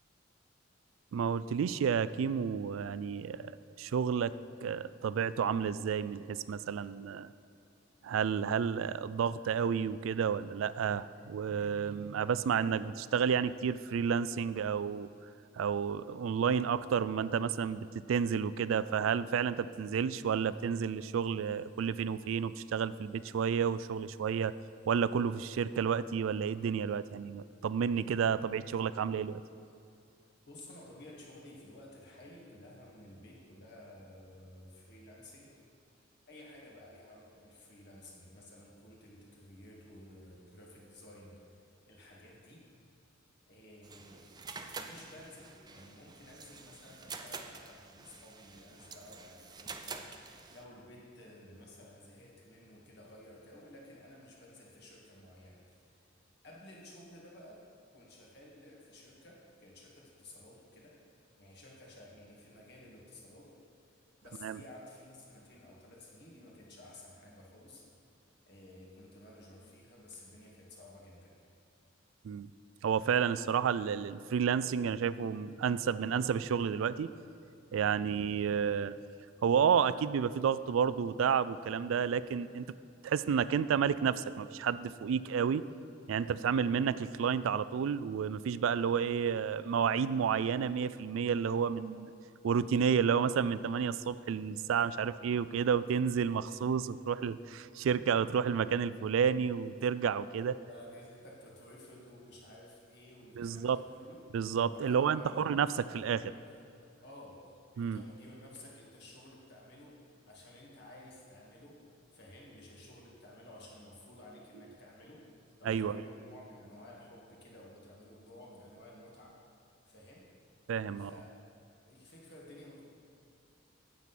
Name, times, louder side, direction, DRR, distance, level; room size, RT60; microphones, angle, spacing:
voice 1, 1.1-3.5 3.8-4.3 4.6-7.3 8.0-15.1 15.6-24.5 24.9-29.4 64.4-64.6 72.2-72.5 72.8-77.1 77.7-79.0 79.4-82.7 83.0-85.6 86.1-92.1 92.4-100.6 103.4-103.8 104.3-105.7 105.9-106.2 107.8-108.0 115.7-116.0 120.7-121.2, right 7 dB, 85° right, 15 dB, 0.3 m, -31 dB
voice 2, 30.5-35.5 36.3-42.7 43.5-56.0 56.4-57.7 57.9-61.0 61.4-63.5 64.2-67.9 68.5-71.5 100.6-104.2 104.7-106.5 107.0-111.8 112.1-115.3 115.6-119.4 119.8-120.3 120.9-121.3 121.9-123.0, left 1 dB, 60° left, -3 dB, 2.2 m, -54 dB
sound 1, 43.8-50.7, right 4 dB, 20° right, 0.5 m, -47 dB
9.2 x 7.7 x 5.9 m, 2.6 s
head